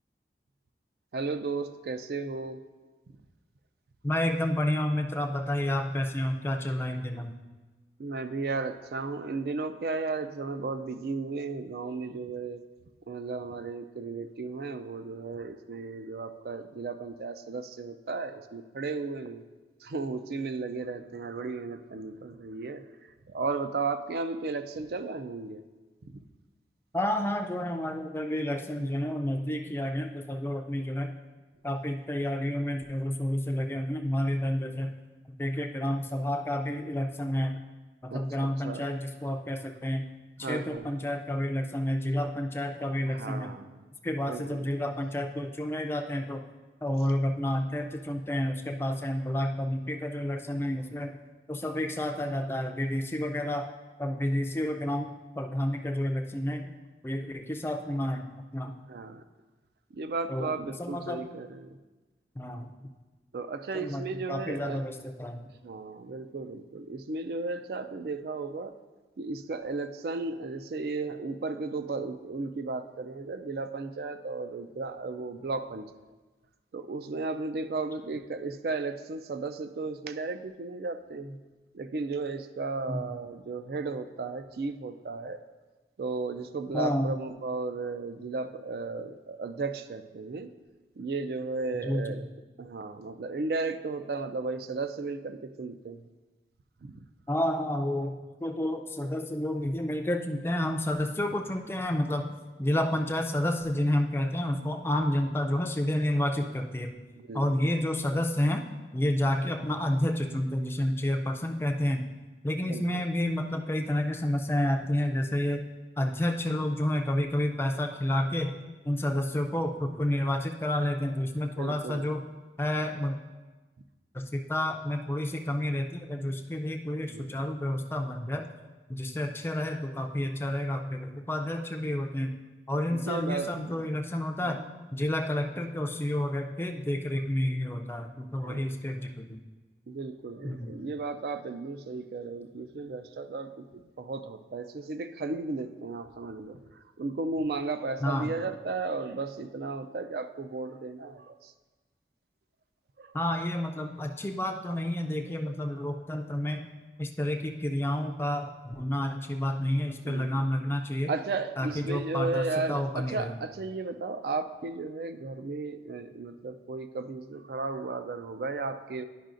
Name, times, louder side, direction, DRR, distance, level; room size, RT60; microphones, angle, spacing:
voice 1, 1.1-2.6 8.0-12.6 13.1-19.4 19.8-22.8 23.3-25.6 38.1-38.9 40.4-40.9 43.1-43.9 44.3-44.7 58.8-59.2 59.9-61.8 63.3-64.8 65.6-68.7 69.2-75.9 76.7-81.4 81.7-85.4 86.0-90.5 91.0-92.2 92.6-96.0 96.8-97.0 107.2-107.7 112.7-113.0 121.6-122.0 127.0-127.5 132.9-133.5 134.4-134.6 138.4-138.8 139.9-143.7 144.0-151.5 153.0-153.2 155.4-155.6 156.4-156.6 160.0-160.5 161.1-169.0, right 3 dB, 60° right, 10 dB, 0.4 m, -34 dB
voice 2, 4.0-7.3 26.9-31.1 31.6-34.9 35.4-37.6 38.0-40.0 40.4-43.5 44.0-46.4 46.8-51.1 51.5-53.7 54.0-55.1 55.4-56.7 57.0-58.3 58.5-58.7 60.3-60.5 60.8-61.2 62.4-62.7 63.7-64.0 64.3-65.4 82.9-83.1 86.7-87.1 91.7-92.2 97.3-102.3 102.6-106.9 107.3-108.6 108.9-112.1 112.4-115.6 116.0-118.5 118.9-122.2 122.6-123.2 124.1-128.5 128.9-132.3 132.7-134.6 134.9-139.4 140.4-140.7 148.0-148.3 153.1-156.6 157.0-161.1 161.6-163.3, left 1 dB, 15° left, 4 dB, 0.4 m, -30 dB
10.5 x 5.5 x 2.5 m, 1.2 s
head